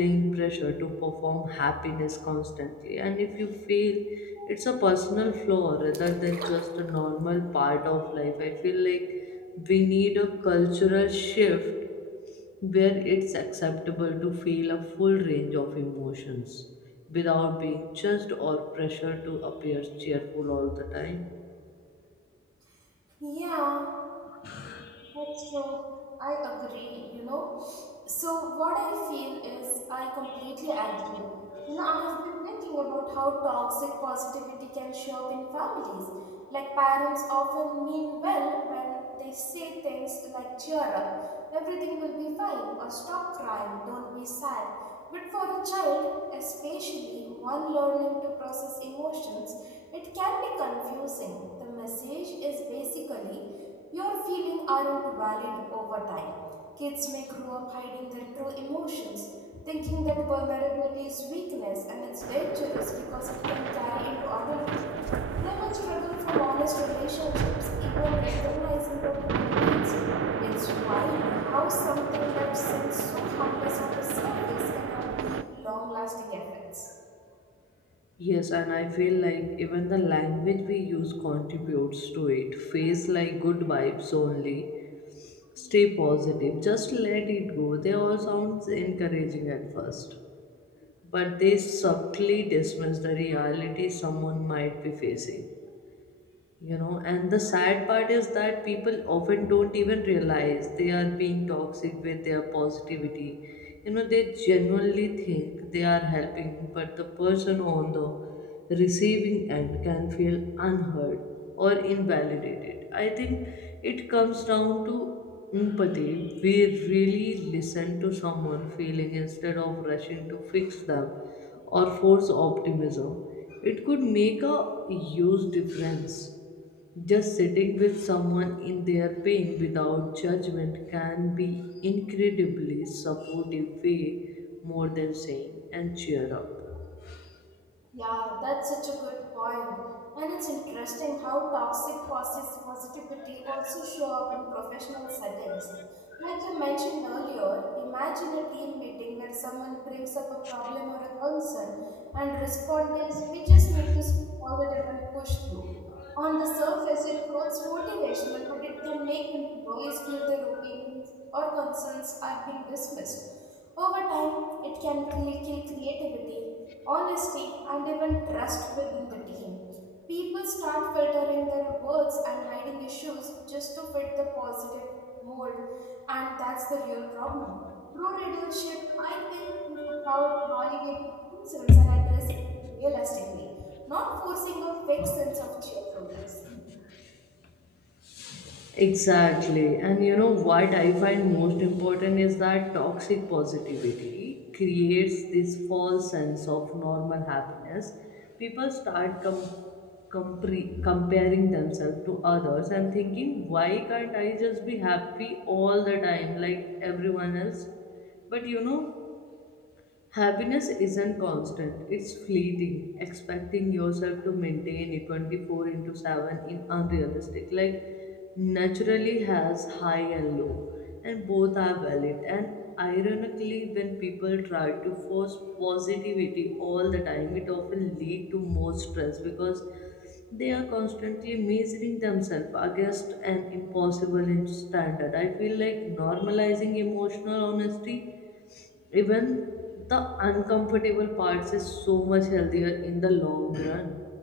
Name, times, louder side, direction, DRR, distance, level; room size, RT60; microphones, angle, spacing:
voice 1, 0.0-9.2 9.6-11.7 12.6-16.6 17.1-21.2 24.4-25.2 30.4-30.5 31.5-31.8 68.3-68.4 78.2-84.7 85.2-90.1 91.1-95.5 96.6-108.2 108.7-111.3 111.6-115.2 115.5-121.2 121.6-123.2 123.5-126.3 127.0-134.2 134.6-136.5 137.0-137.2 142.3-142.4 143.2-143.7 144.3-144.6 145.1-145.2 145.4-145.8 146.2-146.3 153.5-153.9 155.9-156.5 157.8-159.1 160.0-160.4 178.5-180.7 181.7-182.1 186.4-187.0 188.1-197.9 198.4-199.5 200.1-207.6 208.3-208.9 210.1-217.9 218.4-220.6 221.0-222.5 222.8-229.6 230.3-238.1 238.6-238.7 238.9-239.4 239.9-244.0, left 4 dB, 55° left, 10 dB, 0.4 m, -27 dB
sound 1, 5.9-7.5 7.8-7.9, right 4 dB, 50° right, 0.7 m, -40 dB
voice 2, 23.2-23.9 25.1-25.8 26.2-31.3 31.7-36.0 36.5-41.1 41.5-44.7 45.1-53.4 53.9-56.3 56.8-59.3 59.7-64.9 65.4-69.9 70.4-76.4 76.7-76.9 117.5-117.7 137.9-139.7 140.1-145.7 146.2-151.7 152.1-154.1 154.4-155.7 156.2-161.0 161.3-163.2 163.8-164.4 164.6-166.5 166.9-169.6 170.1-174.9 175.2-175.6 176.1-177.5 177.9-179.8 180.0-181.0 181.3-182.3 182.6-183.5 183.9-186.3, right 1 dB, 20° right, -5 dB, 2.0 m, -32 dB
sound 2, 62.2-75.4, right 6 dB, 90° right, 0.3 m, -31 dB
18.0 x 6.6 x 3.1 m, 2.7 s
head